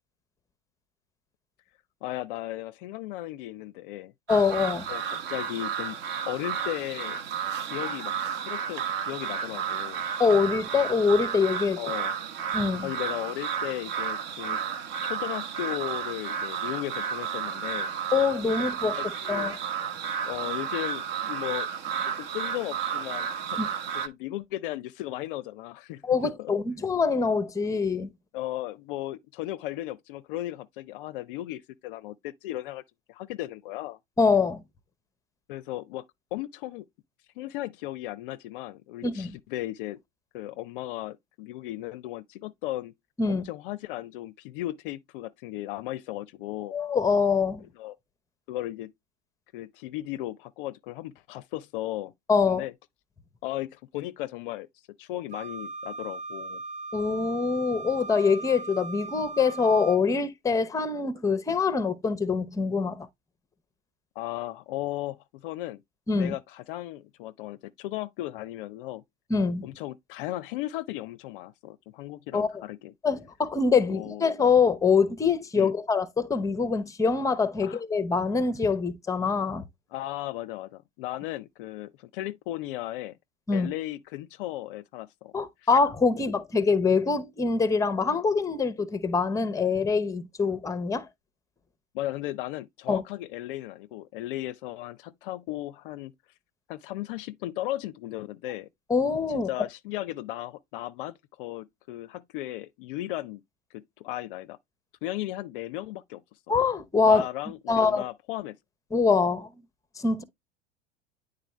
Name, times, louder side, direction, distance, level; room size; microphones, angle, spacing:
voice 1, 2.0-4.1 4.9-6.0 6.3-7.2 7.6-8.2 8.4-10.0 11.8-12.2 12.8-14.6 15.0-17.9 18.9-19.6 20.2-21.7 22.1-23.6 23.9-26.5 28.3-32.8 33.1-34.0 35.5-36.0 36.3-36.9 37.4-40.0 40.3-42.9 43.3-46.8 47.6-48.0 48.5-48.9 49.5-52.1 52.5-52.7 53.4-54.7 55.0-56.6 64.2-65.8 66.2-69.0 69.6-72.9 73.9-74.2 75.6-75.7 77.6-77.8 79.9-83.2 83.5-85.3 91.9-96.1 96.7-98.7 99.3-103.4 103.7-104.6 105.0-106.5 107.0-108.6, left 15 dB, 45° left, 0.5 m, -36 dB
voice 2, 4.3-4.9 10.2-11.8 12.5-12.9 18.1-18.9 19.3-19.6 23.6-23.7 26.0-28.1 34.2-34.6 39.0-39.3 43.2-43.4 46.7-47.6 52.3-52.6 56.9-63.1 66.1-66.3 69.3-69.7 72.3-72.5 73.0-79.6 83.5-83.7 85.3-91.1 92.9-93.0 98.9-99.5 106.5-107.3 107.7-108.0 108.9-109.5 110.0-110.2, left 5 dB, 10° left, 0.8 m, -24 dB
sound 1, 4.3-24.1, right 7 dB, 45° right, 1.3 m, -32 dB
Wind instrument woodwind instrument, 55.3-60.0, right 3 dB, 20° right, 0.9 m, -39 dB
10.0 x 4.0 x 3.1 m
figure-of-eight pair, 80°, 37 cm